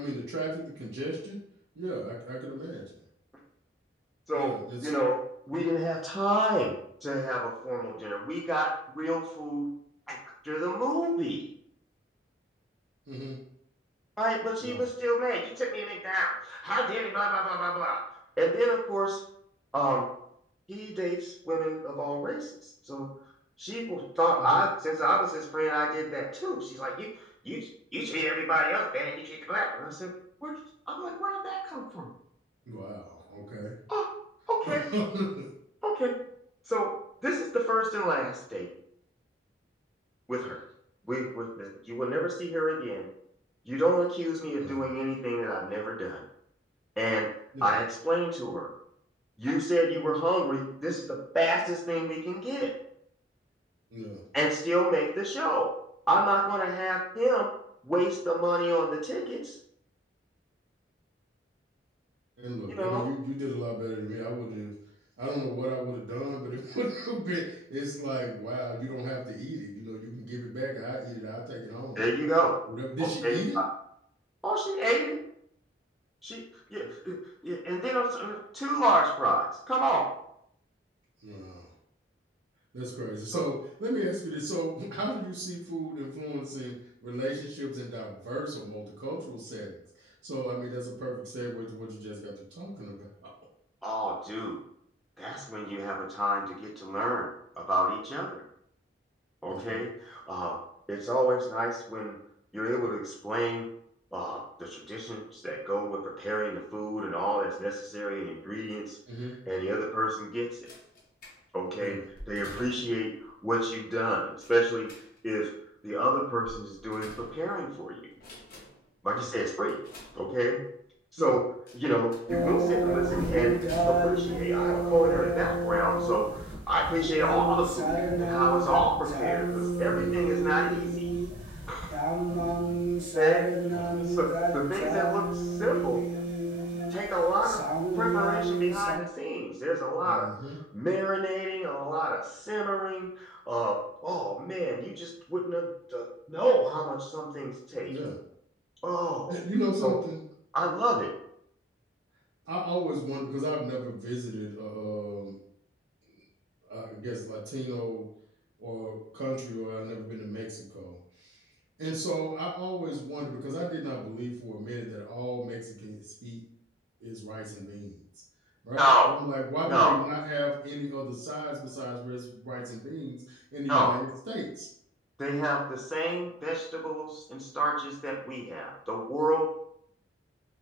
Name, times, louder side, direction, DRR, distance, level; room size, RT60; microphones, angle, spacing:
voice 1, 0.0-1.4 1.8-3.0 4.3-4.9 13.1-13.4 14.6-14.9 24.4-24.6 32.7-33.8 34.6-35.5 44.6-44.9 47.5-47.8 53.9-54.2 62.4-64.7 65.2-72.0 72.7-73.6 76.8-76.9 81.2-81.7 82.7-93.1 99.5-99.8 109.1-109.4 111.8-112.0 112.3-112.5 119.1-119.2 121.2-121.4 129.9-130.1 130.4-130.5 132.5-133.2 133.7-134.0 140.0-140.6 147.9-148.2 149.3-150.2 152.5-155.4 156.6-158.0 158.6-161.4 161.8-166.4 167.0-168.0 168.6-174.7, right 1 dB, 80° right, -6 dB, 0.6 m, -35 dB
voice 2, 4.8-5.2 5.5-6.7 7.0-9.7 10.1-10.2 10.4-11.4 14.2-18.0 18.4-19.2 19.7-20.1 20.7-23.1 23.6-30.1 30.4-30.6 30.9-32.1 33.9-34.1 34.5-34.8 35.8-36.1 36.7-36.9 37.2-38.7 40.3-40.6 41.1-43.1 43.7-46.2 47.0-47.3 47.6-48.7 49.4-52.7 54.3-55.7 56.1-57.5 57.8-59.6 62.7-63.1 72.0-72.6 73.0-73.7 74.4-75.2 76.2-76.4 76.7-77.2 77.4-80.1 83.3-83.4 93.8-94.6 95.2-97.3 97.7-98.4 99.4-100.6 100.9-102.2 102.5-103.7 104.1-110.7 111.5-112.0 112.3-114.9 115.2-115.5 115.8-118.0 119.0-119.8 120.1-120.6 121.1-121.4 121.7-123.6 123.9-131.0 131.6-131.9 133.1-133.4 134.0-136.0 136.9-137.6 137.9-140.3 140.7-147.9 148.8-149.3 149.8-150.0 150.5-151.1 168.8-169.1 169.7-169.9 173.7-173.9 175.2-179.5, right 1 dB, ahead, -5 dB, 0.3 m, -29 dB
sound 1, 110.7-111.7 112.1-113.1 114.4-115.4 116.4-117.7 118.1-118.9 119.7-120.7 121.7-122.5 123.6-124.4 125.3-125.4 125.7-125.8, left 1 dB, 55° left, 0.7 m, -47 dB
sound 2, 122.3-139.0, right 2 dB, 50° right, 1.0 m, -30 dB
3.0 x 2.0 x 2.7 m, 0.70 s
head